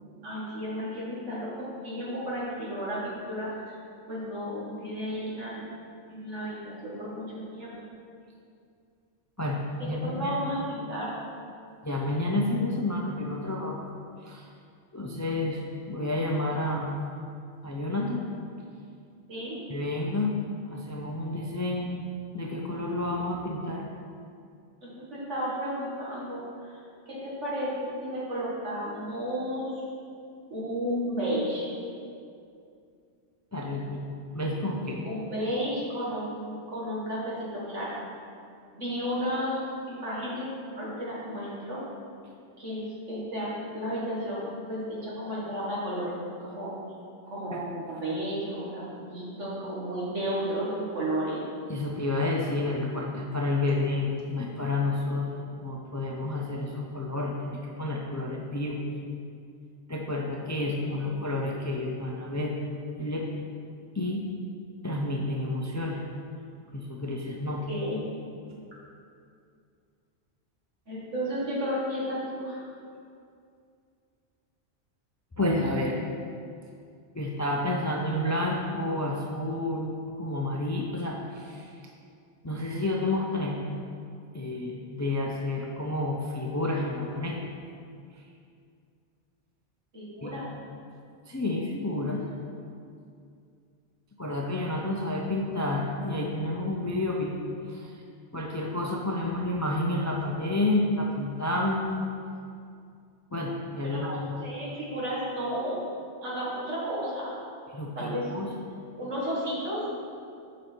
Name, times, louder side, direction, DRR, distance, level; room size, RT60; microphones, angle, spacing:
voice 1, 0.0-3.7 4.1-5.6 6.1-7.8 9.8-11.1 19.3-19.6 24.8-26.7 27.1-29.9 30.5-31.7 35.0-37.9 38.7-39.6 39.9-40.5 40.8-41.8 42.6-46.1 46.4-46.7 47.3-48.8 49.1-51.4 60.6-61.1 67.7-68.0 70.9-72.6 89.9-90.5 103.8-105.9 106.2-107.3 108.0-108.3 109.0-110.0, equal, 80° right, -6 dB, 2.1 m, -33 dB
voice 2, 9.4-10.3 11.8-13.8 14.2-14.5 14.9-17.0 17.6-18.3 19.7-20.4 20.7-22.0 22.3-23.9 33.5-34.0 34.3-35.0 47.5-47.6 51.7-58.8 59.9-62.5 63.0-63.3 63.9-64.2 64.8-66.0 66.7-67.7 75.4-76.0 77.1-81.7 82.4-83.6 84.3-87.4 90.2-90.4 91.3-92.3 94.2-97.3 97.7-98.0 98.3-101.9 103.3-104.5 107.7-108.5, left 2 dB, 30° left, -1 dB, 0.3 m, -30 dB
7.8 x 5.3 x 4.4 m, 2.4 s
omnidirectional pair, 1.2 m